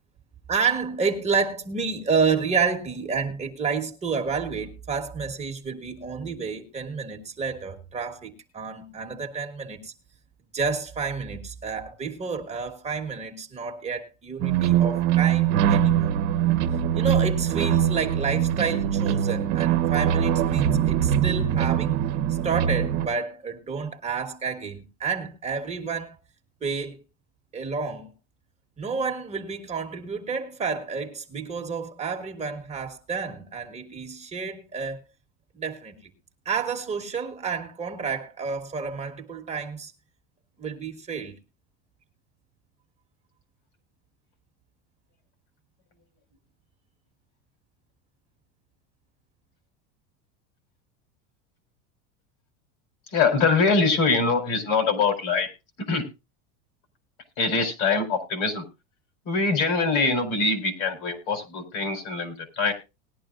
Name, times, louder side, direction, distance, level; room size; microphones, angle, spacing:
voice 1, 0.5-9.9 10.5-16.2 16.9-22.0 22.3-26.2 26.6-27.0 27.5-28.1 28.8-35.0 35.5-36.1 36.4-39.9 40.6-41.4, right 5 dB, 20° right, 1.5 m, -30 dB
sound 1, 14.4-23.1, right 10 dB, 50° right, 1.2 m, -22 dB
voice 2, 53.1-55.5 55.8-56.1 57.4-58.6 59.3-62.7, left 4 dB, 65° left, 4.6 m, -23 dB
19.5 x 11.0 x 2.5 m
supercardioid pair, 145°, 35 cm